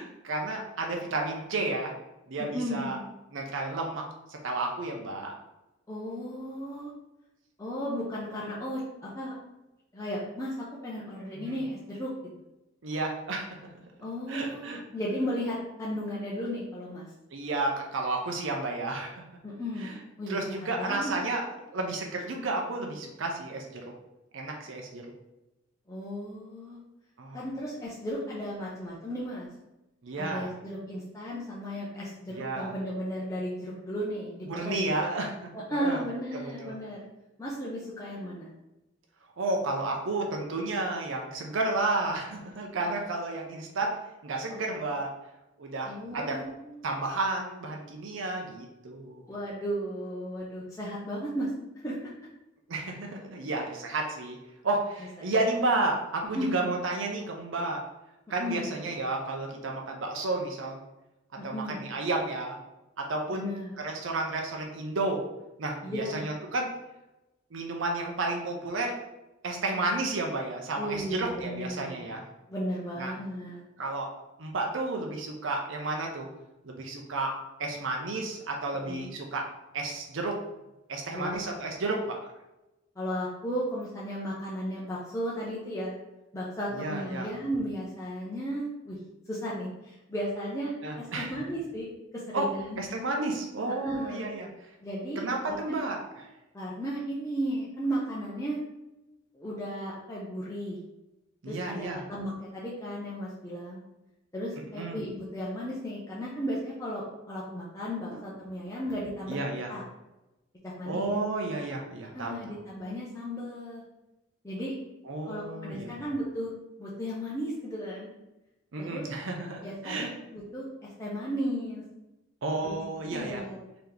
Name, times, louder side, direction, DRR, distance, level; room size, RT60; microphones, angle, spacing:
voice 1, 0.0-1.9 2.3-3.0 3.3-4.0 4.3-5.3 11.4-11.6 12.8-13.6 14.3-14.8 17.3-19.2 19.8-20.0 20.3-21.4 21.7-23.8 24.3-25.1 27.2-27.4 30.0-30.5 32.3-32.7 34.5-36.0 36.3-36.8 39.4-43.9 44.2-45.1 45.6-46.4 46.8-49.3 52.7-54.4 54.6-57.8 58.3-60.8 61.4-62.6 63.0-65.2 65.6-66.7 67.5-69.0 69.4-72.2 73.0-73.1 73.8-74.1 74.4-76.3 76.6-77.3 77.6-79.5 79.7-80.4 80.9-82.3 86.7-87.3 90.8-91.3 92.3-92.5 92.8-94.5 95.2-96.0 101.4-102.0 104.8-105.0 108.1-108.2 109.3-109.7 110.9-112.4 115.1-116.1 118.7-120.1 122.4-123.4, right 2 dB, 70° right, 1 dB, 0.6 m, -32 dB
voice 2, 2.5-3.0 5.9-6.9 7.6-9.3 9.9-12.1 14.0-17.1 19.4-19.9 20.2-21.1 25.9-26.8 27.3-29.5 30.2-35.3 35.7-37.0 37.4-38.5 44.7-44.8 45.8-46.8 49.3-51.5 51.8-52.0 55.2-55.3 56.3-56.7 58.4-58.7 61.4-61.8 63.3-63.7 65.8-66.3 70.8-72.0 72.5-73.6 78.9-79.1 81.1-81.6 83.0-85.9 86.3-89.0 89.3-90.7 91.0-91.9 92.1-92.8 93.8-94.3 94.8-95.7 96.5-98.6 99.3-100.8 101.5-103.8 104.3-109.4 109.7-109.8 110.6-111.2 112.1-113.8 114.4-114.7 115.3-116.5 116.8-118.1 118.8-119.1 119.6-121.8 122.6-123.6, equal, 15° left, -6 dB, 0.6 m, -35 dB
3.9 x 2.9 x 3.3 m, 0.97 s
head